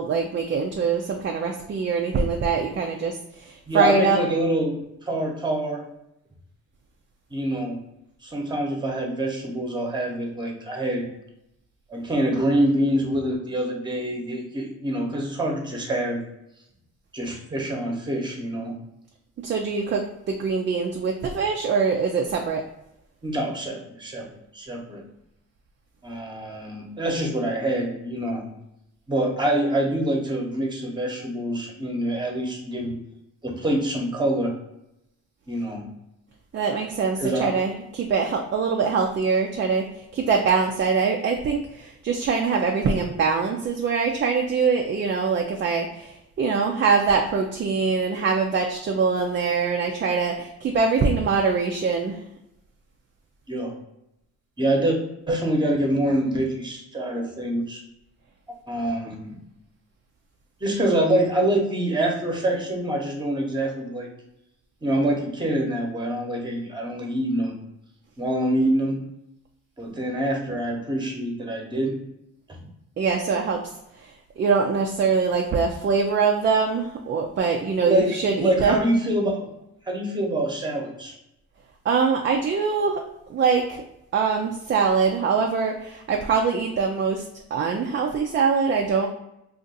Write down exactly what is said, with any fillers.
like make it into some kind of recipe or anything like that. You kind of just Yeah, fry I it make like up. a little tartar. You know, sometimes if I have vegetables, I'll have it like I had a can of green beans with it the other day. y- y- You know, because it's hard to just have just fish on fish. You know, So do you cook the green beans with the fish or is it separate? no, separate, separate, separate. Um, that's just what I had. You know, but I I do like to mix the vegetables in there, at least give the plate some color. You know, That makes sense to because try I to keep it hel- a little bit healthier, try to keep that balanced diet. I, I think just trying to have everything in balance is where I try to do it. You know, like if I, you know, have that protein and have a vegetable in there and I try to keep everything to moderation. yeah yeah I definitely got to get more on the veggie side of things. Um, just because I like I like the after effects of them. I just don't exactly like you know I'm like a kid in that way. I don't like I don't like eating them while I'm eating them, but then after I appreciate that I did. Yeah, so it helps. You don't necessarily like the flavor of them, or, but you know you Like should eat like how them. do you feel about how do you feel about salads? Um, I do like um salad. However, I probably eat the most unhealthy salad. I don't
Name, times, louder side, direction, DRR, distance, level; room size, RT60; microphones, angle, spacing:
voice 1, 0.0-4.2 19.4-22.6 36.5-39.8 40.1-52.2 73.0-73.6 74.4-78.8 81.8-83.0 83.3-83.8 84.1-87.2 87.5-89.1, right 5 dB, 40° right, 1 dB, 0.4 m, -23 dB
voice 2, 3.7-5.8 7.3-7.8 8.2-11.1 11.9-16.2 17.1-18.8 23.2-24.3 24.5-25.0 26.0-28.5 29.1-33.0 33.4-34.5 35.5-35.9 37.2-37.5 53.5-53.7 54.6-55.0 55.3-57.8 58.7-59.3 60.6-64.1 64.8-67.5 68.2-69.0 69.8-72.0 72.5-72.6 77.8-78.1 78.4-79.5 79.9-81.1, right 1 dB, 15° right, 1 dB, 0.9 m, -25 dB
2.6 x 2.5 x 3.8 m, 0.84 s
cardioid pair, 90°, 30 cm